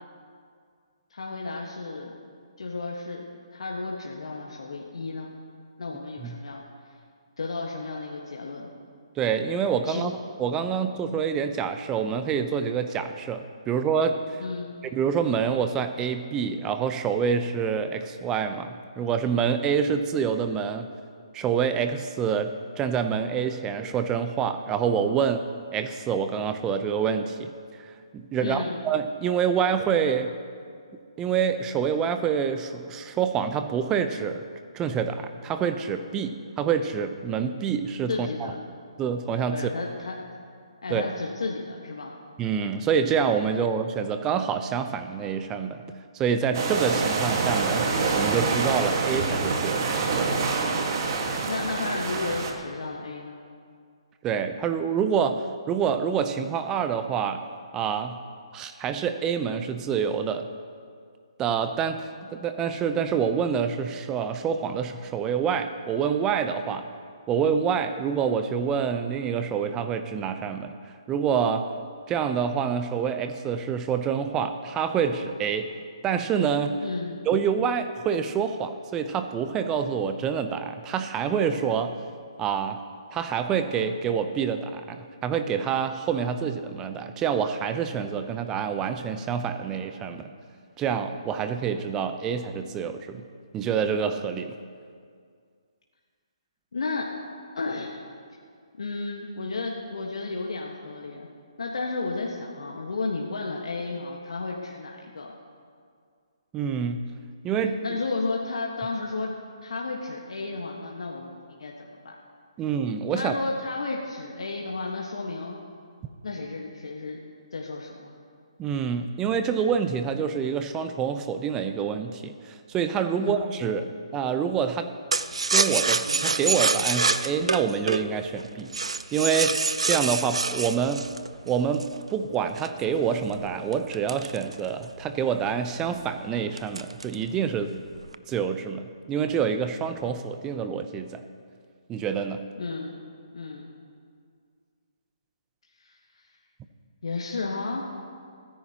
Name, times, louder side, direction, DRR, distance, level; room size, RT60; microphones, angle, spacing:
voice 1, 1.1-2.1 2.6-5.3 5.8-6.6 7.4-8.7 9.8-10.1 14.4-14.7 28.4-28.8 38.1-38.6 39.5-40.2 40.8-42.2 51.5-53.4 76.8-77.1 96.7-97.2 97.5-98.0 98.8-101.3 101.6-105.3 107.8-109.3 109.6-111.7 112.0-112.2 113.1-115.6 116.2-117.2 117.5-118.1 123.2-123.4 142.6-143.0 143.3-143.7 145.8-146.0 147.0-147.9, left 3 dB, 70° left, -1 dB, 1.5 m, -32 dB
voice 2, 9.2-14.4 14.9-20.9 21.3-25.4 25.7-27.5 28.1-30.3 31.2-34.4 34.7-38.3 39.0-39.7 40.9-41.1 42.4-45.8 46.1-47.9 48.1-50.1 54.2-57.4 57.7-58.2 58.5-60.5 61.4-62.0 62.3-66.9 67.3-70.7 71.1-71.7 72.1-75.7 76.0-76.8 77.3-81.9 82.4-82.8 83.1-90.3 90.8-93.2 93.5-94.5 106.5-107.0 107.4-108.0 112.6-113.3 118.6-124.9 125.5-128.7 129.1-129.6 129.8-131.1 131.5-137.7 138.3-141.2 141.9-142.4, right 7 dB, 15° right, 9 dB, 0.7 m, -27 dB
sound 1, 46.5-52.5, right 4 dB, 40° right, 1.6 m, -26 dB
sound 2, 125.1-132.0 132.6-135.0 135.4-135.5 135.8-136.1 136.6-137.3 137.6-138.1, right 4 dB, 75° right, 0.5 m, -26 dB
27.5 x 10.0 x 2.9 m, 2.2 s
figure-of-eight pair, 140°, 3 cm